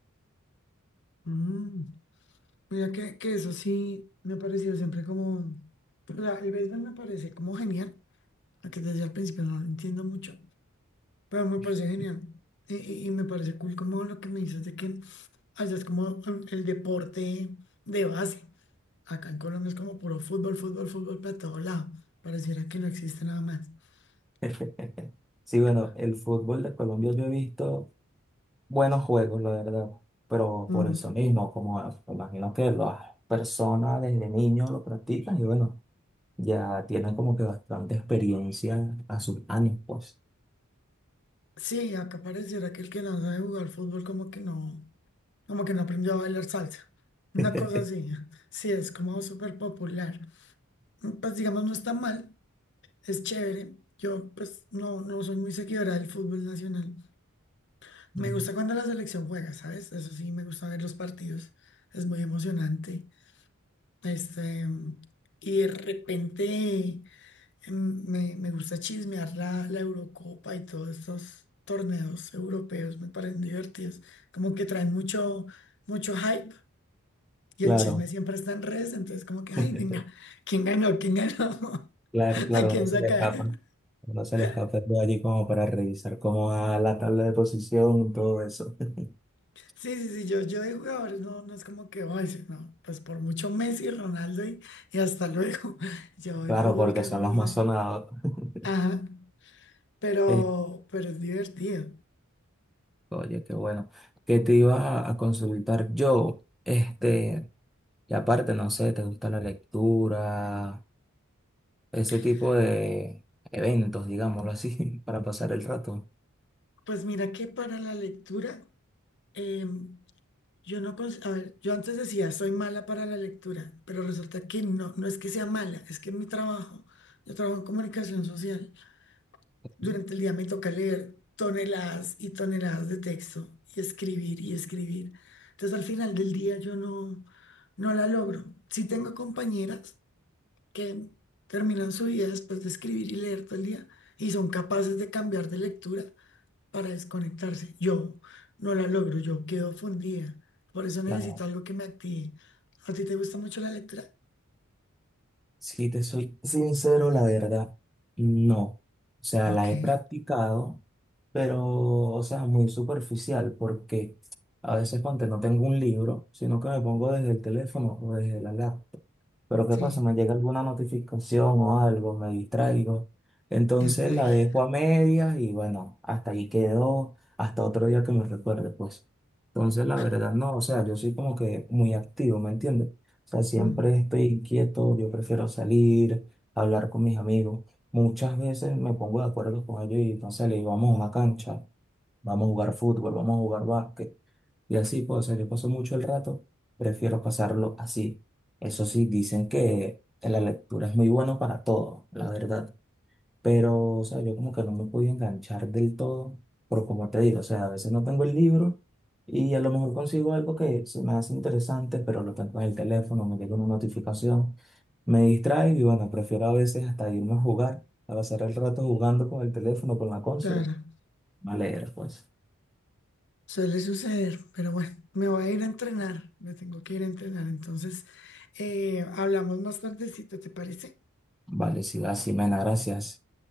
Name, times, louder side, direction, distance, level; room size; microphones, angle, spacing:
voice 1, 1.2-2.0 2.7-5.7 6.1-8.0 8.6-10.5 11.3-12.3 12.7-15.3 15.6-17.6 17.9-18.5 19.1-23.8 30.7-31.3 41.6-44.9 45.5-46.8 47.3-50.3 51.0-52.3 53.0-57.1 57.8-61.5 61.9-63.1 64.0-65.1 65.4-71.4 71.7-76.6 77.6-81.9 82.3-83.5 84.4-84.6 89.6-97.6 98.6-99.7 100.0-102.0 112.1-112.2 116.9-118.7 119.3-120.0 120.7-128.9 129.8-139.9 140.7-141.1 141.5-146.1 146.7-150.4 150.7-152.4 152.8-154.1 159.4-159.9 169.8-170.0 173.8-174.3 180.0-180.1 183.6-183.9 220.4-220.8 223.5-230.9, left 2 dB, 55° left, 1.0 m, -32 dB
voice 2, 24.4-25.1 25.5-27.9 28.7-30.0 30.3-35.8 36.4-40.1 47.4-47.7 58.1-58.4 77.6-78.0 79.6-80.0 82.1-83.5 84.1-89.1 96.5-98.7 100.3-100.4 103.1-106.4 106.7-107.5 108.1-110.8 111.9-113.2 113.5-116.0 129.8-130.0 151.1-151.4 155.6-157.7 158.2-158.7 159.2-160.8 161.3-164.1 164.6-168.8 169.5-173.0 173.5-177.1 177.4-179.0 179.6-182.9 183.3-186.3 186.6-187.6 187.9-191.6 192.2-194.1 194.7-196.4 196.8-198.2 198.6-200.0 200.2-202.7 203.4-206.4 206.7-208.8 209.3-214.5 215.1-217.8 218.1-220.6 221.4-222.2 231.5-233.2, equal, ahead, 0.4 m, -26 dB
8.5 x 7.3 x 2.6 m
head